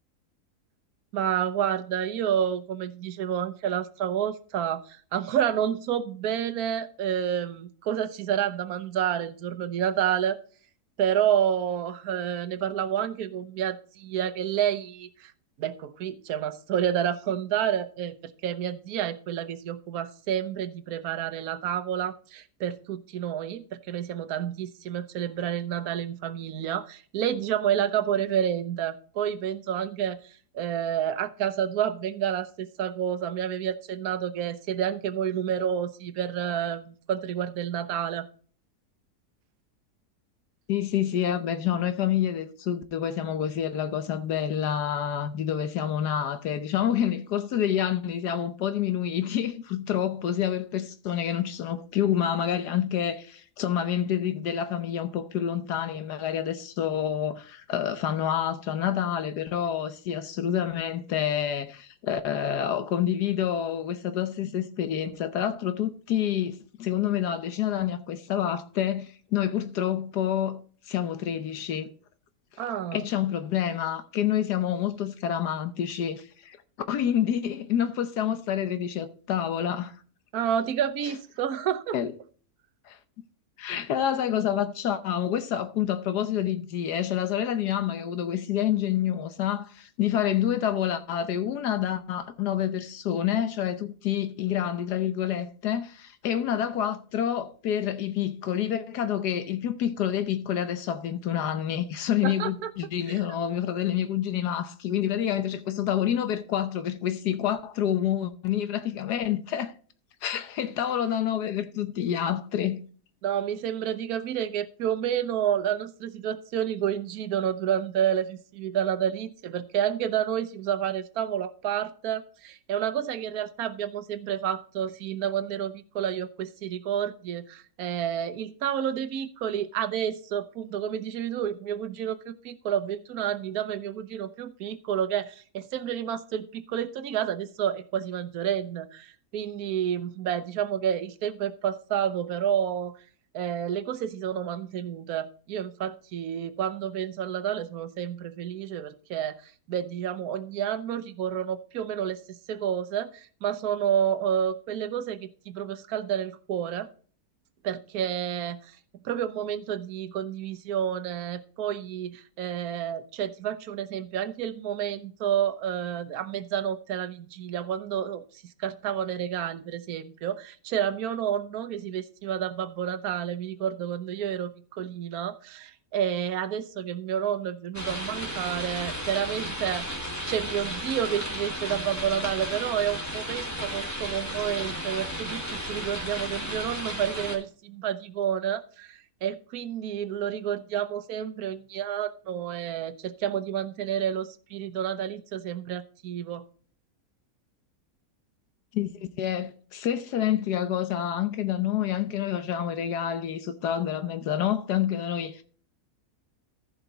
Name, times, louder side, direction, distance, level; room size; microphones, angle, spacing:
voice 1, 1.1-10.4 11.0-15.3 15.6-18.2 18.4-38.2 72.6-73.0 80.3-82.0 102.2-102.7 103.1-103.2 113.2-142.9 143.3-156.9 157.6-158.8 159.0-168.2 168.6-196.4, right 9 dB, 70° right, 1.3 m, -29 dB
voice 2, 40.7-70.6 70.9-71.9 72.9-76.6 76.9-79.9 81.9-82.1 82.9-83.0 83.6-109.7 110.2-112.8 198.7-205.4, left 10 dB, 80° left, 1.4 m, -28 dB
sound 1, 177.7-187.4, equal, 10° left, 1.9 m, -34 dB
14.5 x 5.8 x 4.0 m
omnidirectional pair, 1.7 m